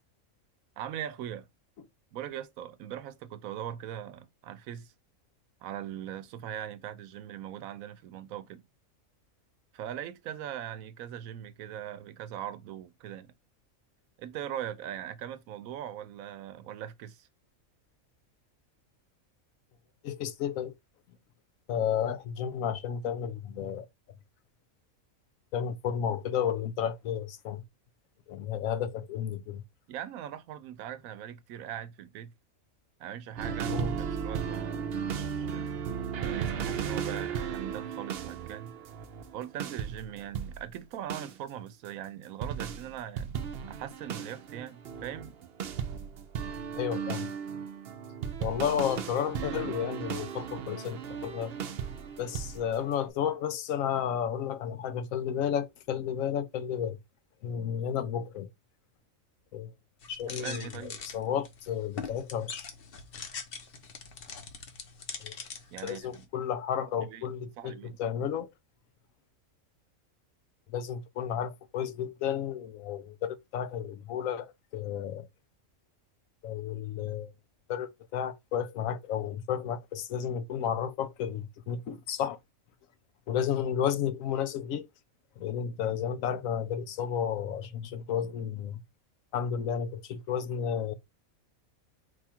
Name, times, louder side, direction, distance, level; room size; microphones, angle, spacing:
voice 1, 0.8-1.5 2.1-4.9 5.6-8.6 9.7-13.3 14.2-17.3 29.9-32.3 33.0-35.8 36.3-38.8 39.3-43.4 43.7-45.4 60.3-61.0 65.7-66.3 66.9-67.3 67.6-68.0, right 10 dB, 80° right, 1.0 m, -40 dB
voice 2, 20.0-20.7 21.7-23.8 25.5-27.6 28.3-29.6 33.7-33.9 46.8-47.3 48.4-51.5 52.2-57.0 57.4-58.5 59.5-59.7 60.1-60.7 61.1-62.7 65.2-65.3 65.8-68.5 70.7-75.3 76.4-77.3 77.7-82.4 83.3-84.9 85.4-88.8 89.3-90.9, left 8 dB, 80° left, 1.0 m, -32 dB
sound 1, 33.4-40.8 41.1-41.4 42.4-53.0, right 7 dB, 60° right, 0.7 m, -36 dB
Joint Squeaks, 60.0-66.2, left 5 dB, 50° left, 0.8 m, -43 dB
4.7 x 2.4 x 4.2 m
omnidirectional pair, 1.4 m